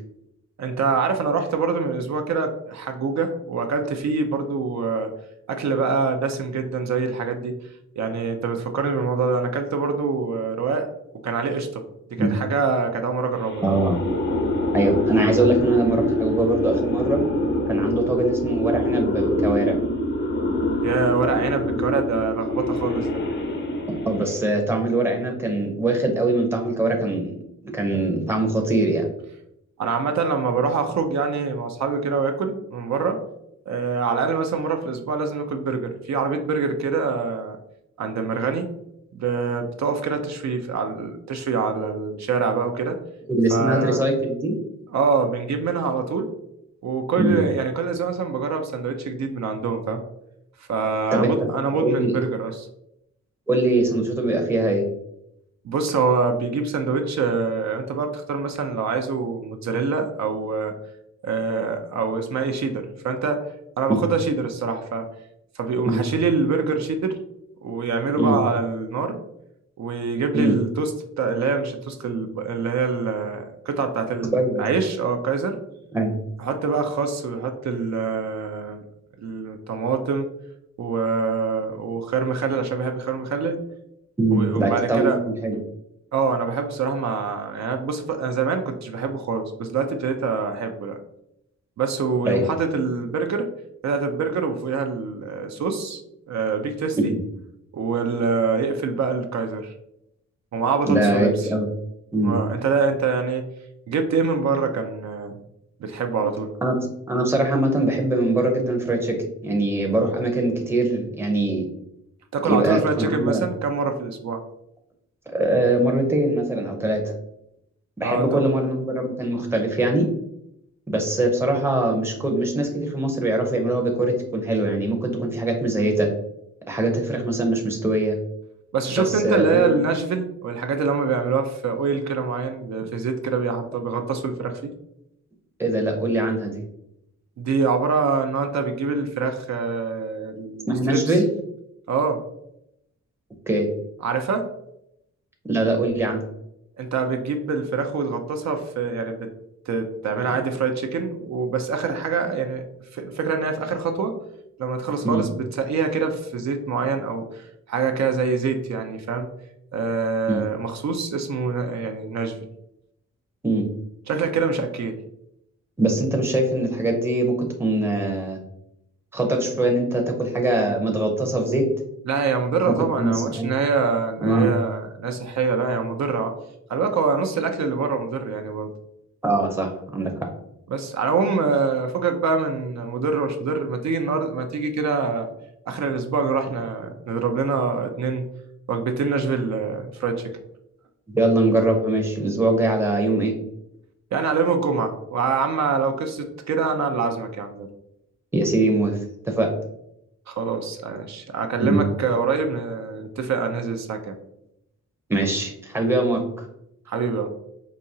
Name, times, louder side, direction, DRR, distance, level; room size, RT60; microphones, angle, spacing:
voice 1, 0.6-5.1 5.5-7.5 8.0-10.9 11.2-11.8 12.1-13.7 20.8-23.2 29.8-33.2 33.7-37.6 38.0-38.7 39.1-43.0 43.5-44.0 44.9-46.3 46.8-50.0 50.7-52.7 55.6-60.7 61.2-65.1 65.6-67.2 67.6-69.2 69.8-70.9 71.2-74.3 74.6-75.6 76.4-78.8 79.2-80.3 80.8-83.6 84.3-85.2 85.5-85.6 86.1-91.0 91.8-93.5 93.8-96.0 96.3-97.1 97.7-99.7 100.5-101.5 102.2-103.5 103.9-105.4 105.8-106.5 112.3-114.4 118.0-118.4 128.7-134.7 137.4-141.0 141.9-142.2 144.0-144.5 146.8-149.3 149.7-152.6 152.9-154.2 154.6-159.3 159.7-162.5 164.1-165.0 172.1-176.3 176.7-178.7 180.7-185.3 185.7-188.3 188.7-190.2 194.1-197.7 200.3-204.2 206.9-207.3, right 5 dB, 65° right, 5 dB, 0.5 m, -25 dB
sound 1, 13.4-24.6, left 1 dB, 35° left, 0.6 m, -25 dB
voice 2, 13.6-14.0 14.7-17.2 17.7-19.8 24.0-27.3 27.7-29.1 43.3-44.6 47.2-47.4 51.1-52.2 53.5-54.8 63.9-64.0 65.9-66.0 68.2-68.4 70.3-70.5 74.3-74.6 75.9-76.1 84.2-85.6 92.2-92.4 97.0-97.2 100.9-101.7 102.1-102.4 106.6-106.7 107.1-109.2 109.4-111.6 112.4-113.4 115.3-117.0 118.0-120.1 120.9-126.1 126.7-128.2 129.0-129.8 135.6-136.6 140.7-141.2 143.5-143.7 145.5-146.2 150.2-150.4 155.0-155.2 160.3-160.4 163.4-163.6 165.8-168.4 169.1-171.6 172.7-172.8 173.0-173.5 174.2-174.5 179.2-180.1 191.1-193.3 198.3-199.0 199.2-199.5 201.6-201.8 205.1-206.5, right 2 dB, 10° right, 1 dB, 0.6 m, -22 dB
4.9 x 2.8 x 2.7 m, 0.79 s
wide cardioid pair, 165°, 30 cm